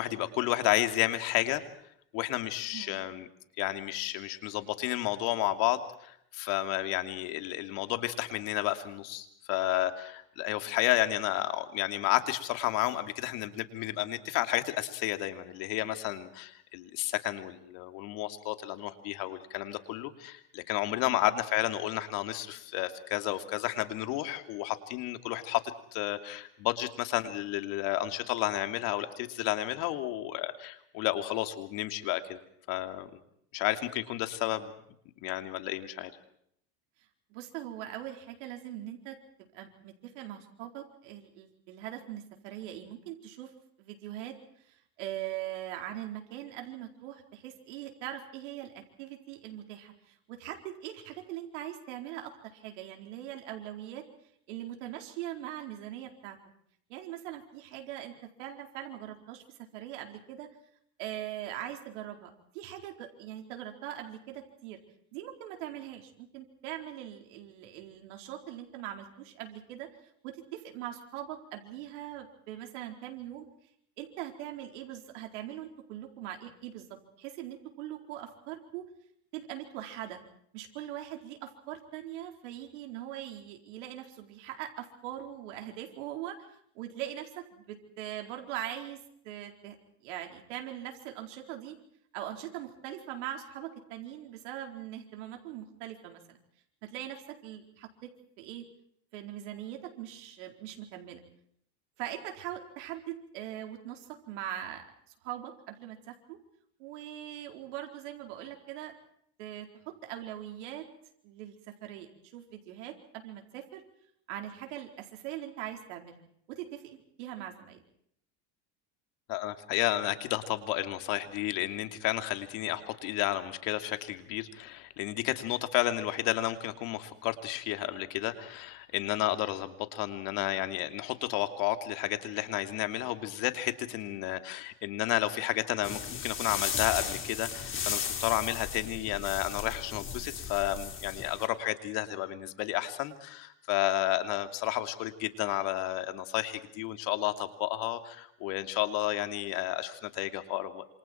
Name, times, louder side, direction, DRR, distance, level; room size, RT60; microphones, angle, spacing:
voice 1, 0.0-1.6 2.1-3.3 3.6-25.6 25.9-32.4 32.7-33.1 33.5-34.7 35.2-36.1 119.3-150.8, left 16 dB, 70° left, 8 dB, 2.8 m, -31 dB
voice 2, 2.7-3.1 21.1-21.3 37.3-43.5 43.8-44.3 44.7-54.0 54.5-56.4 56.9-59.4 59.7-60.5 61.0-64.8 65.1-69.9 70.2-73.4 74.0-76.9 77.2-78.9 79.3-80.2 80.5-89.8 90.0-91.8 92.1-96.4 96.8-98.1 98.4-98.6 99.1-101.2 102.0-104.9 105.2-106.4 106.8-108.9 109.4-110.9 111.2-113.8 114.3-117.8, right 12 dB, 85° right, 3 dB, 4.4 m, -41 dB
sound 1, 135.8-141.5, left 8 dB, 35° left, 4.8 m, -36 dB
27.5 x 27.0 x 4.5 m, 0.69 s
supercardioid pair, 110°, 35 cm